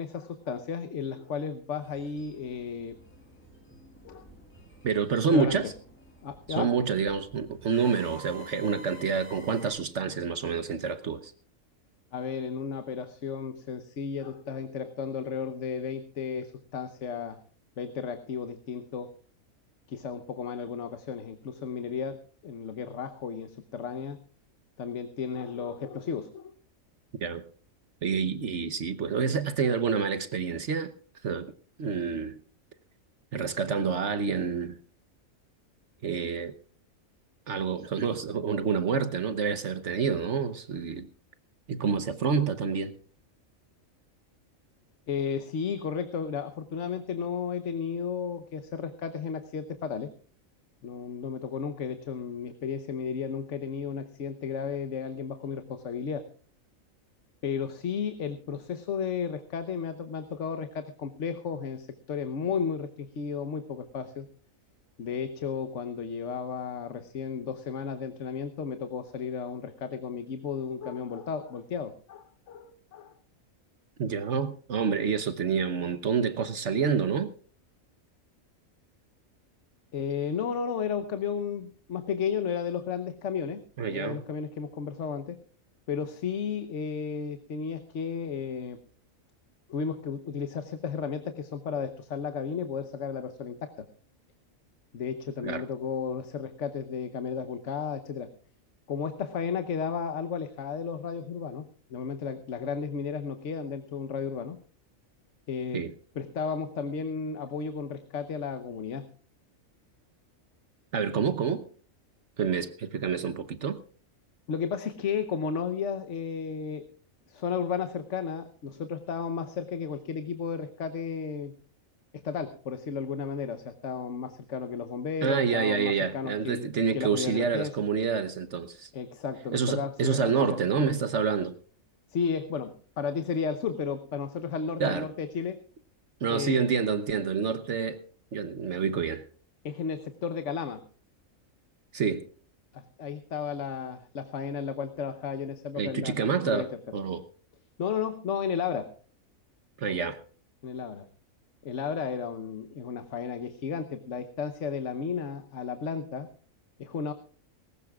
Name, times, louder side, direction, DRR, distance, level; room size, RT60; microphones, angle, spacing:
voice 1, 0.0-3.0 4.0-4.3 5.3-5.6 6.2-6.7 12.1-17.4 17.8-19.1 19.9-24.2 24.8-26.5 45.1-50.1 50.8-56.3 57.4-64.3 65.0-73.1 79.9-83.6 83.9-85.4 85.9-88.8 89.7-93.9 94.9-98.3 98.9-104.6 105.5-105.8 106.1-109.1 114.5-116.9 117.3-121.6 122.2-126.7 126.9-127.8 128.9-130.6 132.1-135.6 136.3-136.7 139.6-140.8 142.7-146.8 147.8-148.9 150.6-151.1 151.6-156.3 156.8-157.1, left 6 dB, 65° left, 9 dB, 1.2 m, -33 dB
sound 1, 1.8-9.7, right 1 dB, 10° left, 6.6 m, -51 dB
voice 2, 4.8-5.7 6.5-11.3 27.2-27.4 28.0-30.9 31.2-31.5 31.8-32.4 33.3-34.8 36.0-36.5 37.5-41.1 41.7-42.9 74.0-77.3 83.8-84.2 95.4-95.6 105.7-105.9 110.9-111.6 112.4-113.8 125.2-128.9 129.5-131.5 134.8-135.0 136.2-138.0 138.3-139.2 141.9-142.2 145.8-146.7 146.9-147.2 149.8-150.2, right 6 dB, 60° right, 11 dB, 1.2 m, -28 dB
19.5 x 18.0 x 2.4 m, 0.42 s
omnidirectional pair, 1.4 m